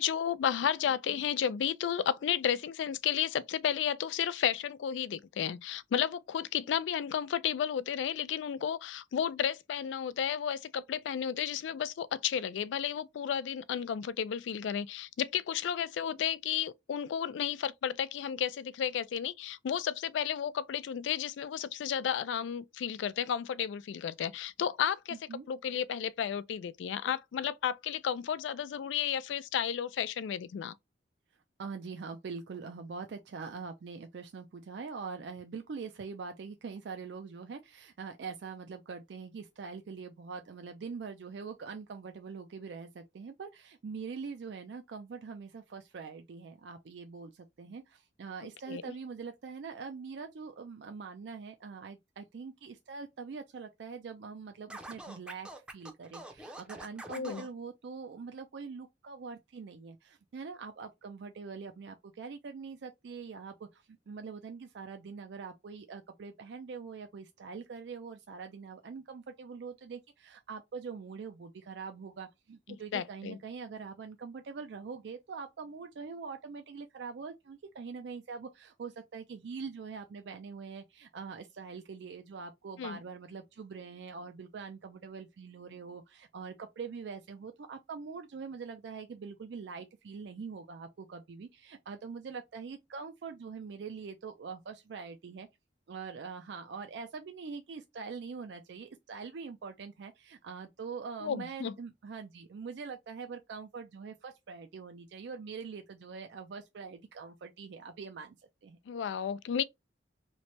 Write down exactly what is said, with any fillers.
जो बाहर जाते हैं जब भी तो अपने ड्रेसिंग सेंस के लिए सबसे पहले या तो सिर्फ फैशन को ही देखते हैं। मतलब वो खुद कितना भी अनकंफर्टेबल होते रहे लेकिन उनको वो ड्रेस पहनना होता है, वो ऐसे कपड़े पहनने होते हैं जिसमें बस वो अच्छे लगे, भले ही वो पूरा दिन अनकंफर्टेबल फील करें। जबकि कुछ लोग ऐसे होते हैं कि उनको नहीं फ़र्क पड़ता कि हम कैसे दिख रहे हैं, कैसे नहीं। वो सबसे पहले वो कपड़े चुनते हैं जिसमें वो सबसे ज़्यादा आराम फील करते हैं, कंफर्टेबल फील करते हैं। तो आप कैसे हुँ। कपड़ों के लिए पहले प्रायोरिटी देती हैं? आप मतलब आपके लिए कंफर्ट ज़्यादा ज़रूरी है या फिर स्टाइल और फैशन में दिखना? अ, जी हाँ, बिल्कुल अ, बहुत अच्छा अ, आपने प्रश्न पूछा है और अ, बिल्कुल ये सही बात है कि कई सारे लोग जो है अ, ऐसा मतलब करते हैं कि स्टाइल के लिए बहुत मतलब दिन भर जो है वो अनकंफर्टेबल होके भी रह सकते हैं। पर मेरे लिए जो है ना कंफर्ट हमेशा फर्स्ट प्रायोरिटी है, आप ये बोल सकते हैं। अ, स्टाइल ओके। तभी मुझे लगता है ना अ, मेरा जो अ, म मानना है अ, आई आई थिंक कि स्टाइल तभी अच्छा लगता है जब हम मतलब उसमें रिलैक्स फील करें। अगर ओह! अनकंफर्टेबल हो तो मतलब कोई लुक का वर्थ ही नहीं है। है ना? आप आप कंफर्टेबली अपने आप को कैरी कर नहीं सकते या आप मतलब होता है ना कि सारा दिन अगर आप कोई अ, कपड़े पहन रहे हो या कोई स्टाइल कर रहे हो और सारा दिन आप अनकंफर्टेबल हो तो देखिए आपका जो मूड है वो भी खराब होगा। क्योंकि कहीं एग्ज़ैक्टली। न कहीं अगर आप अनकंफर्टेबल रहोगे तो आपका मूड जो है वो ऑटोमेटिकली खराब होगा क्योंकि कहीं न कहीं से अब हो सकता है कि हील जो है आपने पहने हुए हैं अ, स्टाइल के लिए जो आपको हुँ, बार-बार मतलब चुभ रहे हैं और बिल्कुल अनकंफर्टेबल फील हो रहे हो और कपड़े भी वैसे हो तो आपका मूड जो है मुझे लगता है कि बिल्कुल भी लाइट फील नहीं होगा आपको कभी भी। अ, तो मुझे लगता है कि कंफर्ट जो है मेरे लिए तो अ, फर्स्ट प्रायोरिटी है। और अ, हाँ और ऐसा भी नहीं है कि स्टाइल नहीं होना चाहिए, स्टाइल भी इम्पोर्टेंट है। अ, तो अ, मैं ओह! उम, हाँ जी, मुझे लगता है पर कंफर्ट जो है फर्स्ट प्रायोरिटी होनी चाहिए और मेरे लिए तो जो है अ, फर्स्ट प्रायोरिटी कंफर्ट ही है, आप ये मान सकते हैं। वॉव!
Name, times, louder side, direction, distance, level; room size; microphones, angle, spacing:
voice 1, 0.0-25.2 25.5-30.8 48.7-48.9 57.1-57.5 72.7-73.4 82.8-83.0 101.2-101.7 108.9-109.6, left 8 dB, 80° left, 0.3 m, -33 dB
voice 2, 31.6-55.5 55.7-95.5 95.9-108.4 108.6-108.8, right 5 dB, 65° right, 0.4 m, -43 dB
Scratching (performance technique), 54.7-57.5, right 1 dB, 5° right, 0.5 m, -45 dB
3.1 x 2.1 x 4.0 m
head